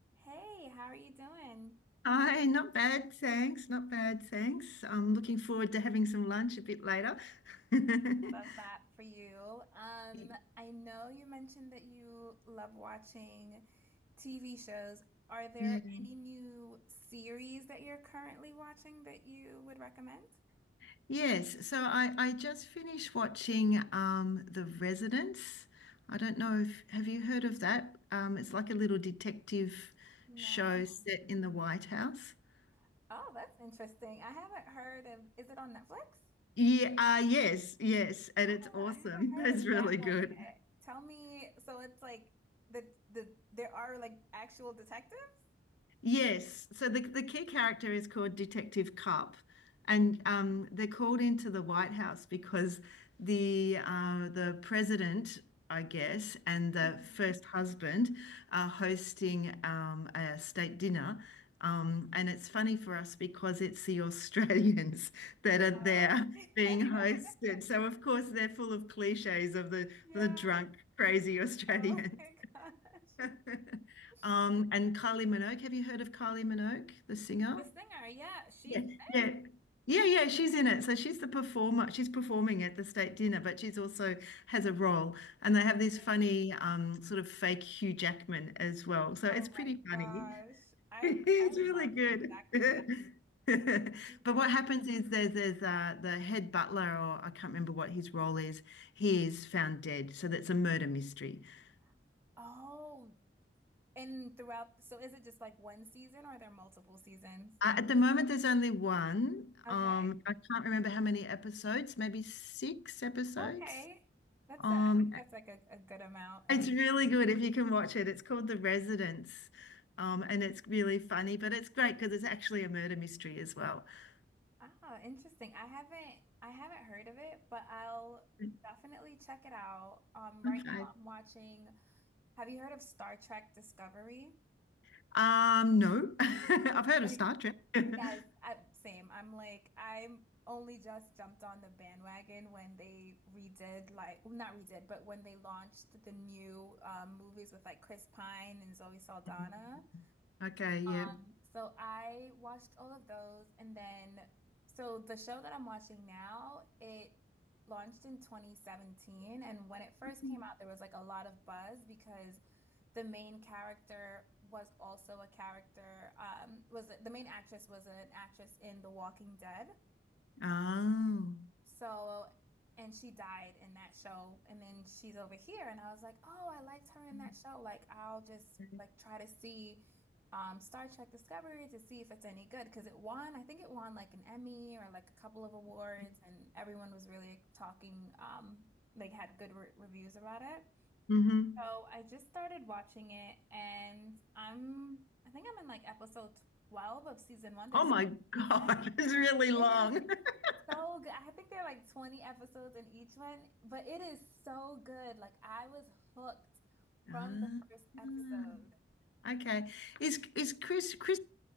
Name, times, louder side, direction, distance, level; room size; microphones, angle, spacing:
voice 1, 0.2-1.8 8.3-20.3 30.3-31.1 32.8-36.2 38.5-42.3 42.7-45.3 56.8-57.3 65.7-67.6 70.0-70.6 71.7-73.2 74.1-74.3 77.6-79.2 89.3-92.8 94.1-94.5 101.8-101.9 102.4-103.2 103.9-107.6 109.6-110.2 113.4-114.1 114.5-116.7 124.6-128.3 128.6-132.0 132.4-134.3 137.0-137.2 137.9-149.8 150.9-154.3 154.8-157.1 157.7-162.6 162.9-169.8 171.8-172.4 172.8-178.4 178.8-180.0 180.3-188.7 188.9-190.7 191.6-196.4 196.7-197.8 198.3-198.8 199.5-199.9 200.7-206.4 207.1-207.4 207.7-208.8, right 1 dB, 15° right, 1.0 m, -50 dB
voice 2, 2.0-8.6 15.6-16.1 20.8-32.3 36.6-40.4 46.0-49.4 49.9-55.4 55.7-70.7 71.0-72.2 73.2-77.7 78.7-79.4 79.9-90.3 91.0-93.1 93.5-101.6 107.6-113.6 114.6-115.2 116.5-124.1 128.4-128.5 130.4-130.9 135.1-138.1 150.4-151.1 160.2-160.4 170.4-171.5 177.1-177.3 191.1-191.6 197.7-200.6 207.1-207.6 208.0-208.6 209.2-211.2, left 4 dB, 85° left, 0.6 m, -34 dB
12.0 x 9.0 x 4.9 m
head